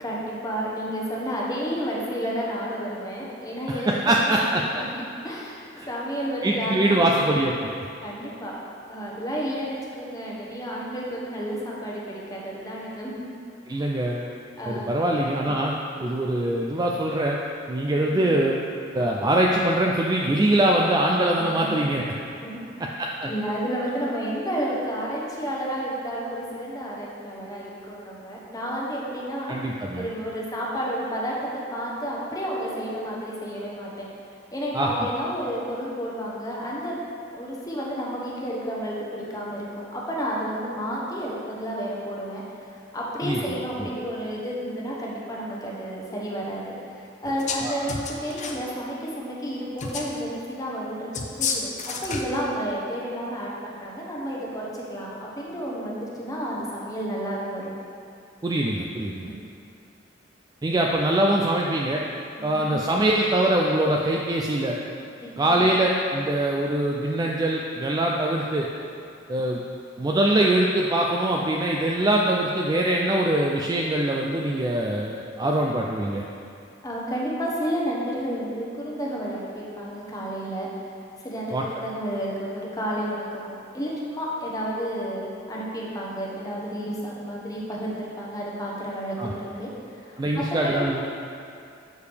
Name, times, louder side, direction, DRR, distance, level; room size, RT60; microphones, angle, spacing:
voice 1, 0.0-4.5 4.9-7.2 8.0-8.6 8.9-13.4 13.7-13.8 14.6-14.9 21.6-21.7 22.4-22.6 23.2-29.6 29.9-34.1 34.5-37.0 37.3-42.4 42.9-57.7 59.2-59.4 62.4-62.8 65.2-65.4 76.8-80.7 81.2-90.9, equal, 20° left, -4 dB, 1.0 m, -31 dB
voice 2, 3.7-4.8 5.8-5.9 6.4-7.7 13.7-14.3 14.7-15.7 16.0-17.4 17.7-18.6 18.9-22.0 23.2-23.3 29.5-30.1 34.7-35.1 43.2-43.4 43.8-43.9 47.6-47.7 58.4-59.3 60.6-62.0 62.4-64.8 65.4-68.7 69.3-69.6 70.0-76.2 81.5-81.6 89.2-89.3 90.2-91.0, right 1 dB, 20° right, -2 dB, 0.3 m, -23 dB
sound 1, 47.2-47.6 47.9-48.6 49.8-50.2 51.1-52.4, left 5 dB, 40° left, 0.5 m, -30 dB
6.7 x 4.7 x 3.4 m, 2.5 s
head